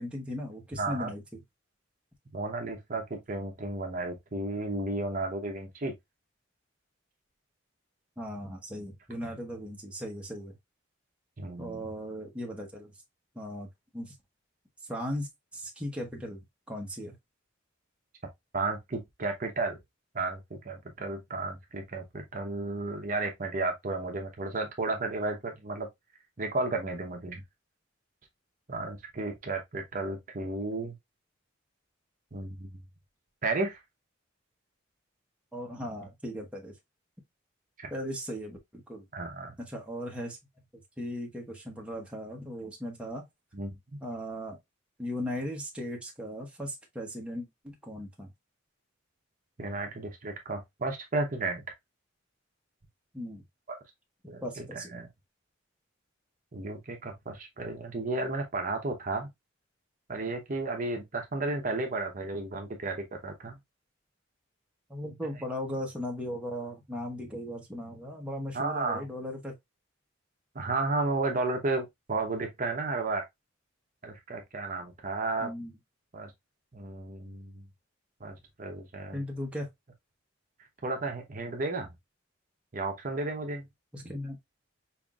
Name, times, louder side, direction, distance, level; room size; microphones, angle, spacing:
voice 1, 0.0-1.4 8.2-10.6 11.6-12.9 13.3-13.7 13.9-14.1 14.9-17.1 35.5-36.7 37.9-39.0 39.6-40.4 41.0-43.2 44.0-44.6 45.0-48.3 53.1-53.4 54.4-55.0 64.9-69.5 75.4-75.8 79.1-79.7 83.9-84.4, equal, 5° right, 0.9 m, -37 dB
voice 2, 0.7-1.1 2.3-5.9 11.4-11.8 18.5-19.8 20.1-25.9 26.4-27.4 28.7-30.9 32.3-32.8 33.4-33.8 37.8-37.9 39.1-39.6 43.5-43.8 49.6-51.6 53.7-53.8 54.3-55.1 56.5-59.3 60.1-63.6 68.5-69.0 70.5-73.2 74.0-75.5 76.1-76.3 76.7-77.7 78.2-79.2 80.8-81.9 82.7-83.7, right 2 dB, 40° right, 0.8 m, -33 dB
5.6 x 2.6 x 2.3 m
head